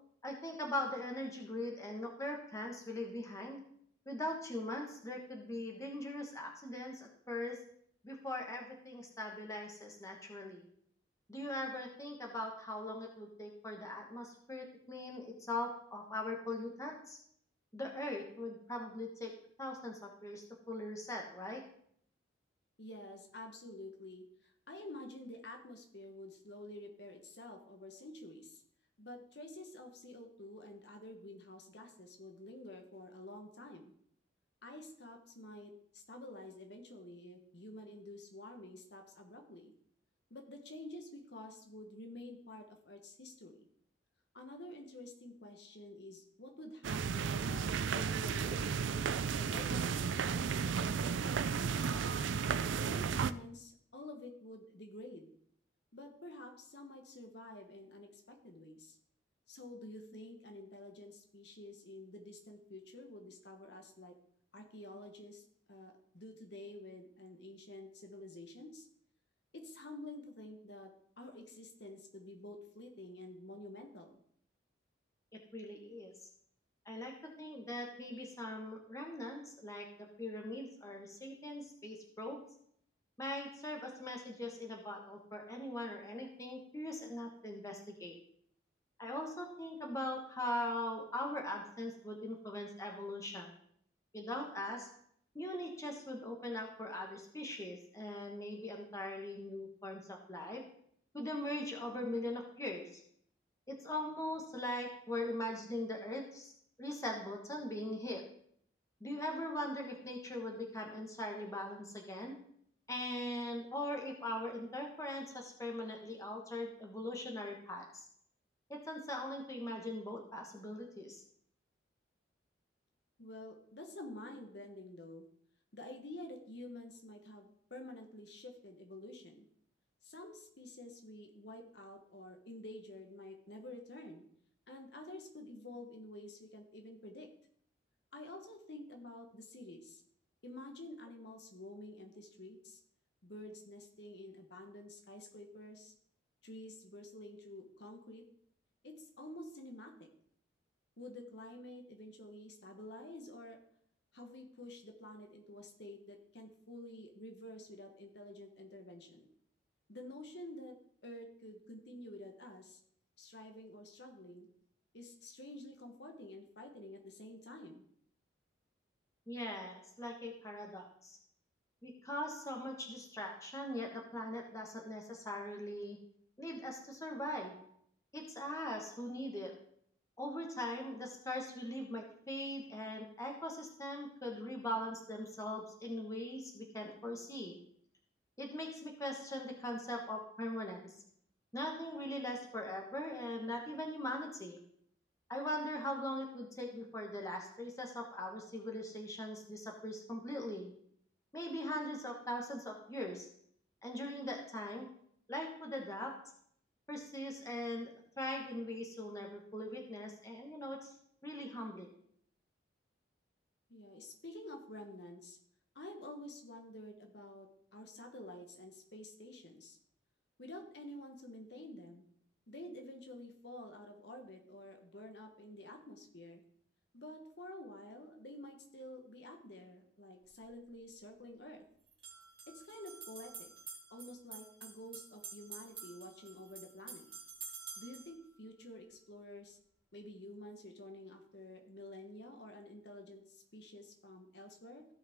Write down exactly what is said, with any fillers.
I think about the energy grid and nuclear plants we leave behind. Without humans, there could be dangerous accidents at first before everything stabilizes naturally. Do you ever think about how long it would take for the atmosphere to clean itself of our pollutants? The Earth would probably take thousands of years to fully reset, right? Yes, absolutely. I imagine the atmosphere would slowly repair itself over centuries, but traces of C O two and other greenhouse gases would linger for a long time. Ice caps might stabilize eventually if human induced warming stops abruptly, but the changes we caused would remain part of Earth's history. Another interesting question is what would happen if certain elements all of it would degrade, but perhaps some might survive in unexpected ways. So, do you think an intelligent species in the distant future will discover us like archaeologists uh, do today with an ancient civilizations? It's humbling to think that our existence could be both fleeting and monumental. It really is. I like to think that maybe some remnants, like the pyramids or Satan's space probes, might serve as messages in a bottle for anyone or anything curious enough to investigate. I also think about how our absence would influence evolution. Without us, new niches would open up for other species and maybe entirely new forms of life could emerge over millions of years. It's almost like we're imagining the Earth's reset button being hit. Do you ever wonder if nature would become entirely balanced again? And or if our interference has permanently altered evolutionary paths? It's unsettling to imagine both possibilities. Well, that's a mind bending though. The idea that humans might have permanently shifted evolution. Some species we wipe out or endangered might never return, and others could evolve in ways we can't even predict. I also think about the cities. Imagine animals roaming empty streets, birds nesting in abandoned skyscrapers, trees bristling through concrete. It's almost cinematic. Would the climate eventually stabilize, or have we pushed the planet into a state that can fully reverse without intelligent intervention? The notion that Earth could continue without us, striving or struggling, is strangely comforting and frightening at the same time. Yes, like a paradox. We cause so much distraction, yet the planet doesn't necessarily need us to survive. It's us who need it. Over time, the scars we leave might fade and ecosystem could rebalance themselves in ways we can't foresee. It makes me question the concept of permanence. Nothing really lasts forever, and not even humanity. I wonder how long it would take before the last traces of our civilizations disappears completely. Maybe hundreds of thousands of years. And during that time, life would adapt, persist, and thrive in ways we'll never fully witness. And you know, it's really humbling. Yeah, speaking of remnants, I've always wondered about our satellites and space stations. Without anyone to maintain them, they'd eventually fall out of orbit or burn up in the atmosphere. But for a while, they might still be up there, like silently circling Earth. It's kind of poetic, almost like a ghost of humanity watching over the planet. Do you think future explorers, maybe humans returning after millennia or an intelligent species from elsewhere,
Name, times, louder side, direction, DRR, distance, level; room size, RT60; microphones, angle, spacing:
voice 1, 0.2-3.6 4.1-7.6 8.0-10.6 11.3-17.2 17.7-19.3 19.6-21.6 75.5-76.1 76.8-82.4 83.2-88.2 89.0-93.6 94.1-94.9 95.3-100.6 101.1-103.0 103.7-106.5 106.8-108.3 109.0-112.4 112.9-118.0 118.7-121.2 169.3-171.2 171.8-176.0 176.4-177.7 178.1-179.6 180.2-187.6 188.4-191.0 191.5-194.6 195.3-200.7 201.3-203.3 203.8-204.9 205.3-206.3 206.9-210.9 211.2-211.9, left 1 dB, 15° left, 1 dB, 1.5 m, -41 dB
voice 2, 22.8-28.6 29.0-33.9 34.6-39.7 40.3-43.7 44.3-48.9 49.3-52.1 52.8-55.3 55.9-59.0 59.5-64.1 64.5-68.9 69.5-74.2 123.2-125.2 125.7-129.5 130.0-134.2 134.7-137.3 138.1-140.0 140.4-142.8 143.2-145.9 146.4-148.3 148.8-150.1 151.0-153.6 154.1-159.3 159.9-162.8 163.2-164.5 164.9-167.8 213.7-215.4 215.7-219.8 220.4-222.0 222.5-226.4 226.9-231.6 232.5-233.5 233.9-237.1 237.8-239.6 239.9-244.8, left 1 dB, 65° left, 4 dB, 1.3 m, -50 dB
sound 1, 46.8-53.3, right 6 dB, 80° right, 0.4 m, -34 dB
sound 2, 230.2-230.3 231.9-238.1, right 5 dB, 30° right, 2.6 m, -49 dB
15.5 x 5.6 x 3.7 m, 0.64 s
head